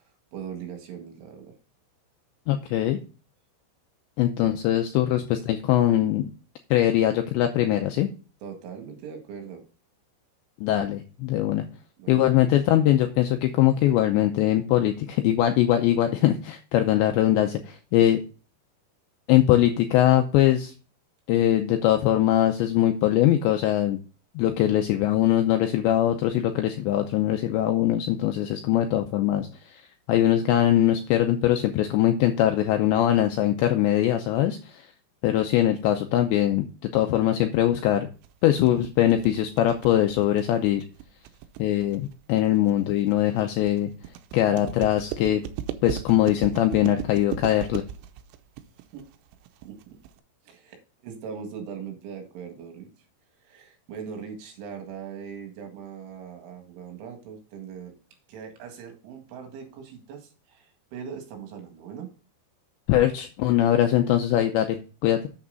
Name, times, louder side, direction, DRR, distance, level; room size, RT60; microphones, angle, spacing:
voice 1, 0.3-1.5 4.4-4.5 8.4-9.6 12.0-12.3 17.4-17.7 18.0-18.1 48.9-49.1 49.7-50.0 50.5-50.8 51.0-52.9 53.4-57.9 58.3-62.1, right 7 dB, 70° right, 4 dB, 4.2 m, -40 dB
voice 2, 2.5-3.0 4.2-6.2 6.7-8.1 10.6-11.6 12.1-18.2 19.3-20.7 21.3-24.0 24.4-29.8 30.1-34.8 35.2-36.7 36.9-38.1 38.4-40.8 41.6-43.9 44.3-45.4 45.8-47.8 62.9-65.3, left 12 dB, 85° left, 6 dB, 2.6 m, -22 dB
sound 1, 38.2-50.2, right 11 dB, 90° right, 3.4 m, -37 dB
8.6 x 7.1 x 4.0 m, 0.35 s
omnidirectional pair, 5.9 m